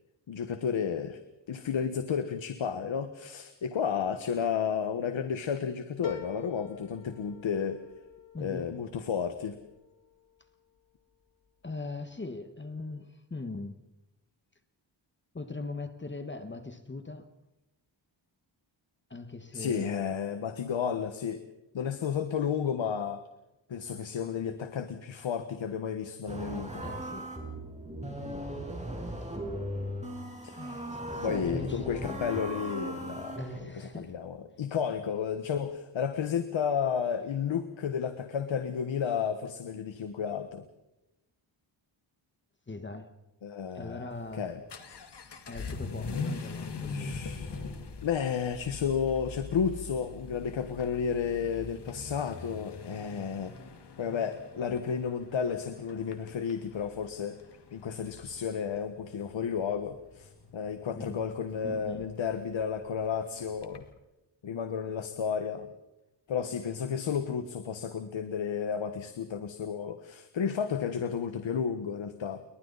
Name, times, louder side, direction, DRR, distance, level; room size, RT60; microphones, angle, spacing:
voice 1, 0.3-1.2 1.5-7.8 8.4-9.6 19.5-21.4 21.7-23.2 23.7-26.8 30.4-30.8 31.2-40.6 43.4-44.6 46.9-47.6 48.0-53.5 54.0-57.4 57.7-63.8 64.4-65.7 66.3-72.4, left 7 dB, 85° left, 8 dB, 1.5 m, -32 dB
sound 1, 6.0-10.8 11.3-12.0 12.3-12.4, left 8 dB, 45° left, 2.6 m, -47 dB
voice 2, 8.3-8.7 11.6-13.8 15.3-17.3 19.1-20.1 26.8-27.3 28.0-28.4 30.6-32.2 33.4-34.2 42.7-43.1 43.7-44.5 45.5-47.2 61.0-61.2 61.6-62.1, left 3 dB, 25° left, 8 dB, 1.5 m, -40 dB
sound 2, 26.3-33.6, right 1 dB, 15° right, 5.5 m, -38 dB
Vehicle / Accelerating revving vroom, 44.1-63.9, left 4 dB, 60° left, 2.2 m, -43 dB
29.5 x 23.0 x 4.1 m, 0.97 s
wide cardioid pair, 130°, 45 cm